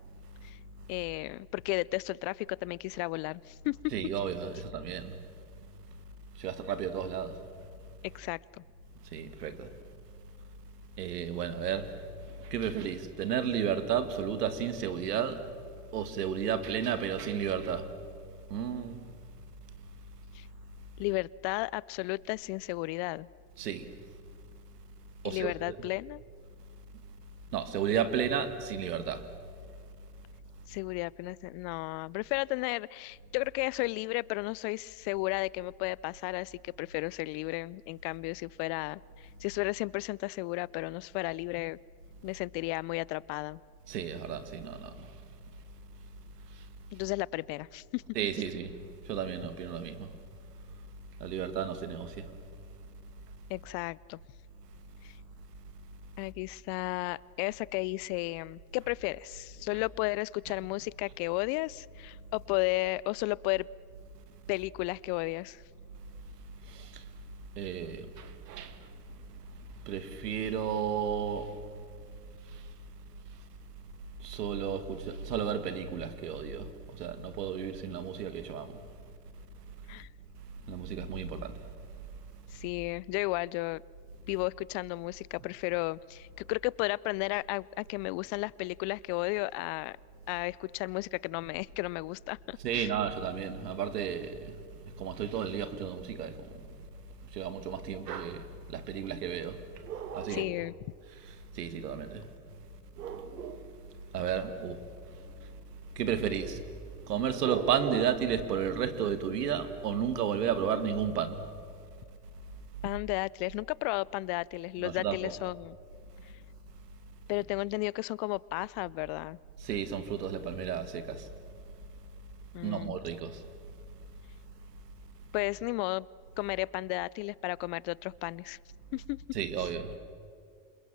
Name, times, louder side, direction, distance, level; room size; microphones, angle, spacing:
voice 1, 0.9-3.9 8.1-8.6 20.3-20.5 21.0-23.3 25.2-26.2 30.7-41.8 42.2-43.6 46.9-48.0 53.5-54.2 55.0-55.1 56.2-63.7 64.5-65.6 79.9-80.1 82.5-83.8 84.3-90.0 90.3-92.9 100.3-100.7 112.8-115.8 117.3-119.4 122.5-123.0 125.3-126.1 126.4-128.6 128.9-129.2, left 23 dB, 60° left, 0.6 m, -33 dB
voice 2, 3.9-5.2 6.4-7.3 9.1-9.7 11.0-11.9 12.3-15.4 15.9-17.9 18.5-19.1 23.6-23.9 25.2-25.8 27.5-29.2 43.9-45.1 48.2-48.8 49.1-50.1 51.2-52.3 66.7-67.0 67.6-68.8 69.8-71.6 74.2-76.7 77.0-78.7 80.7-81.6 92.6-94.5 95.0-96.6 97.3-100.5 101.3-102.2 103.0-103.7 104.1-104.8 106.0-106.6 107.1-111.4 114.8-115.2 119.6-121.3 122.6-123.4 129.3-129.9, right 8 dB, 85° right, 1.9 m, -33 dB
28.5 x 27.0 x 7.5 m
hypercardioid pair, 80°, 46 cm